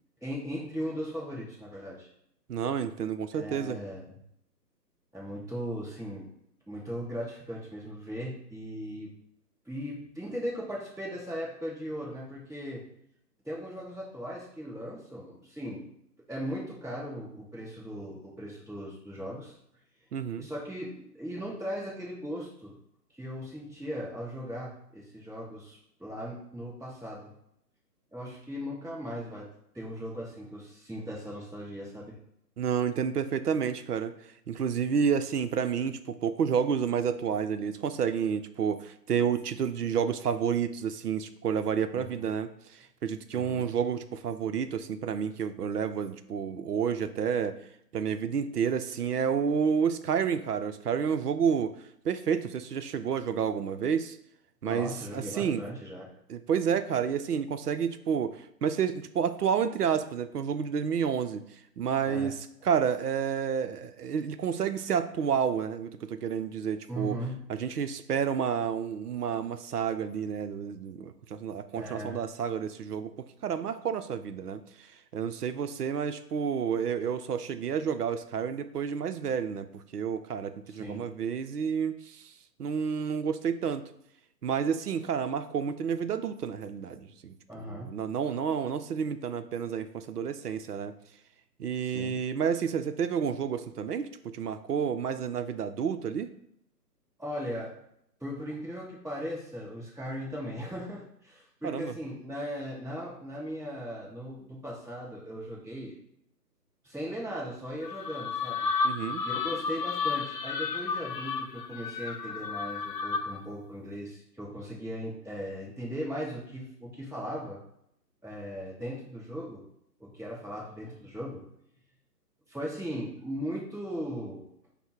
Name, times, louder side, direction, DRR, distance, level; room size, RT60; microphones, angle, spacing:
voice 1, 0.2-2.1 3.3-4.2 5.1-6.3 6.7-9.1 9.6-12.8 13.4-15.9 16.3-19.5 20.3-22.7 23.1-27.3 28.1-29.5 29.7-32.2 41.9-42.3 43.3-43.6 54.6-56.1 62.1-62.3 66.9-67.4 71.7-72.2 80.7-81.1 87.5-87.9 91.8-92.2 97.2-97.7 98.2-105.9 106.8-108.7 109.2-117.6 118.2-119.6 120.0-121.4 122.5-124.4, equal, ahead, -17 dB, 0.9 m, -38 dB
voice 2, 2.5-3.8 20.1-20.5 32.6-34.2 34.5-47.6 47.9-51.8 52.0-54.2 54.6-55.7 56.3-61.4 61.8-67.2 67.5-73.1 73.4-74.9 75.1-82.3 82.6-83.8 84.4-90.9 91.6-96.3 101.6-101.9 108.8-109.3, right 7 dB, 70° right, 10 dB, 0.6 m, -30 dB
sound 1, 107.8-113.5, left 4 dB, 80° left, 0.7 m, -32 dB
5.5 x 2.2 x 4.5 m, 0.75 s
hypercardioid pair, 155°, 50 cm